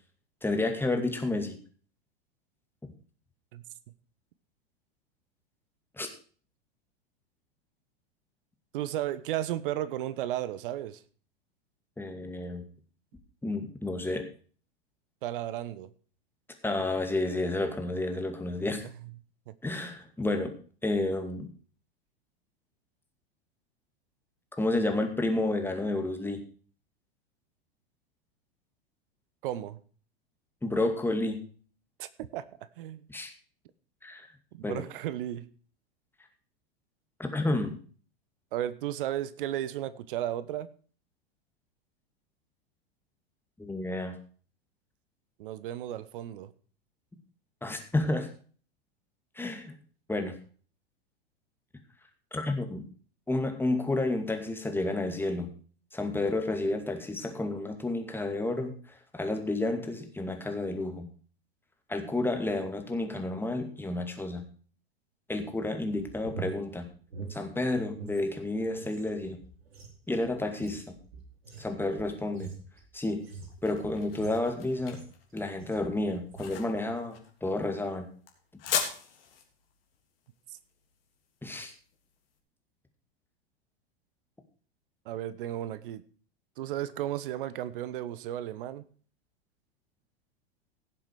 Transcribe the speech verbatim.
Tendría que haber dicho Messi. Tú sabes, ¿qué hace un perro con un taladro, sabes? Eh, mm, no sé. Taladrando. Ah, sí, sí, ese lo conocía, ese lo conocía. Bueno, em, ¿cómo se llama el primo vegano de Bruce Lee? ¿Cómo? Brócoli. Bueno. Brócoli. A ver, ¿tú sabes qué le dice una cuchara a otra? Ni idea. Nos vemos al fondo. Bueno, una- un cura y un taxista llegan al cielo. San Pedro recibe al taxista con una túnica de oro, alas brillantes y una casa de lujo. Al cura le da una túnica normal y una choza. El cura indignado pregunta, San Pedro, dediqué mi vida a esta iglesia. Y él era taxista. San Pedro responde, sí, pero cuando tú dabas misa, la gente dormía. Cuando él manejaba, todos rezaban. A ver, tengo uno aquí. ¿Tú sabes cómo se llama el campeón de buceo alemán?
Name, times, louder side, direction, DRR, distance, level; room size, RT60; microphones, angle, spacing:
voice 1, 0.4-1.6 6.0-6.1 12.0-12.6 13.4-14.3 16.6-18.9 19.6-20.5 20.8-21.5 24.6-26.4 30.6-31.5 33.1-33.3 34.0-34.3 34.6-34.8 37.2-37.8 43.6-44.2 47.6-48.3 49.4-49.7 50.1-50.4 52.3-52.9 53.3-55.5 55.9-61.1 61.9-64.4 65.3-66.9 67.3-69.4 70.1-70.8 71.6-72.5 72.9-73.3 73.6-75.0 75.3-78.1 81.4-81.7, left 2 dB, 5° left, 5 dB, 2.4 m, -30 dB
voice 2, 8.7-11.0 15.2-15.9 19.5-19.6 29.4-29.8 32.0-32.4 32.8-33.0 34.5-35.5 38.5-40.7 45.4-46.5 80.5-80.6 85.0-86.0 86.6-88.8, right 12 dB, 60° right, 16 dB, 1.1 m, -34 dB
sound 1, 66.0-68.2 68.5-75.2 75.6-75.9 76.2-76.6, right 5 dB, 75° right, 4.2 m, -45 dB
sound 2, 73.1-82.2, left 7 dB, 65° left, 3.3 m, -39 dB
17.0 x 7.5 x 4.8 m, 0.42 s
figure-of-eight pair, 90°, 31 cm